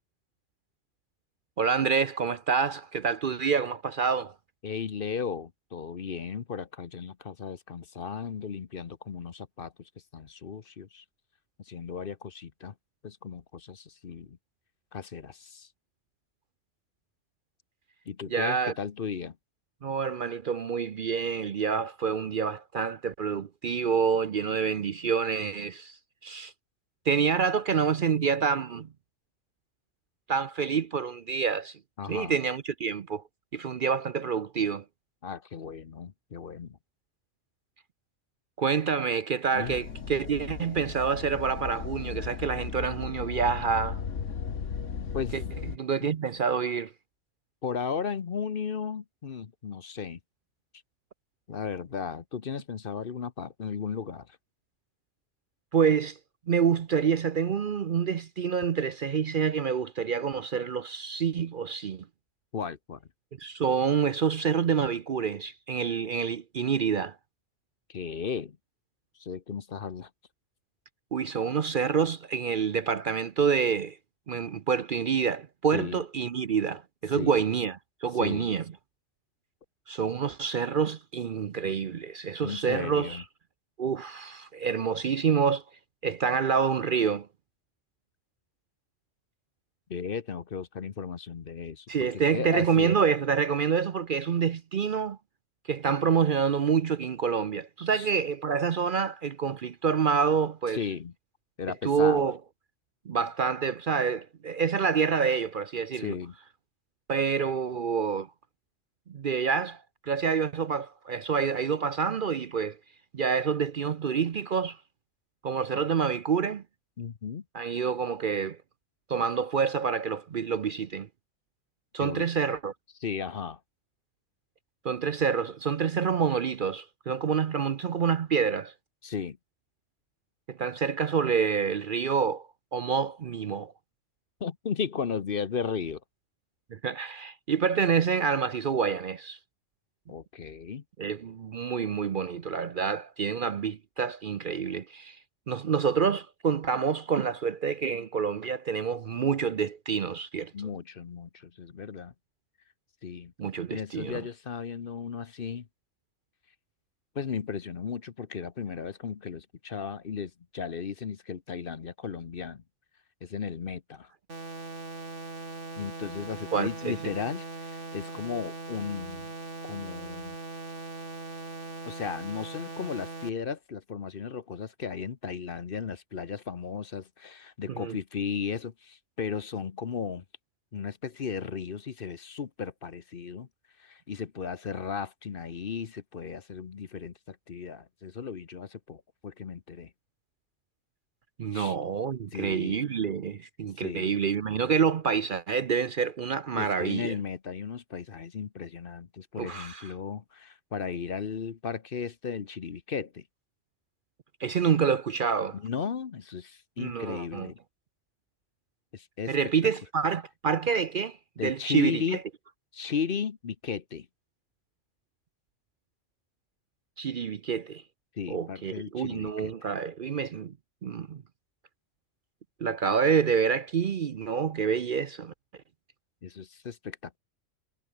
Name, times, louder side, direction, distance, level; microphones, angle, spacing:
voice 1, 1.6-4.3 18.3-18.7 19.8-26.0 26.2-26.5 27.1-28.9 30.3-31.8 32.1-33.2 33.5-34.8 38.6-44.0 45.3-45.4 45.7-46.9 55.7-56.2 56.5-62.0 63.4-67.2 71.1-74.0 74.3-78.6 79.9-83.2 83.8-85.6 86.0-87.3 91.9-95.2 95.7-100.8 101.8-102.4 103.1-106.2 107.1-108.3 109.1-112.8 113.1-114.8 115.4-116.6 117.5-118.6 119.1-121.1 121.9-122.7 124.8-128.7 130.5-133.7 136.7-139.4 141.0-145.2 145.5-150.5 153.4-154.2 166.5-167.0 177.7-178.0 191.4-197.2 199.4-199.9 204.4-205.6 206.8-207.5 209.3-211.2 211.4-212.2 217.0-217.8 218.3-220.5 220.8-221.2 222.6-225.3, right 6 dB, 50° right, 0.7 m, -27 dB
voice 2, 4.6-9.7 10.1-11.0 11.7-12.7 13.0-14.4 14.9-15.7 18.1-19.4 32.0-32.4 35.2-36.8 39.5-39.7 45.1-45.4 46.0-46.1 47.6-50.2 51.5-54.4 62.5-63.0 67.9-68.6 69.2-70.1 75.7-76.0 77.2-77.4 78.1-78.5 82.4-83.2 89.9-92.9 97.9-98.1 100.7-101.1 101.6-102.3 105.9-106.3 117.0-117.4 122.0-122.2 123.0-123.6 129.0-129.4 134.4-136.0 140.1-140.8 150.5-152.1 153.0-153.3 153.7-155.7 157.1-162.6 163.2-164.1 165.8-169.3 169.7-170.4 171.8-180.2 180.7-183.5 183.8-189.9 191.5-191.7 192.3-192.9 193.8-194.2 196.5-203.2 205.5-207.6 208.9-209.4 211.4-212.2 212.7-214.1 218.2-219.5 226.2-227.2, left 6 dB, 50° left, 1.0 m, -35 dB
sound 1, 39.6-45.8, left 6 dB, 90° left, 1.8 m, -36 dB
sound 2, 164.3-173.3, right 3 dB, 70° right, 4.1 m, -40 dB
omnidirectional pair, 1.3 m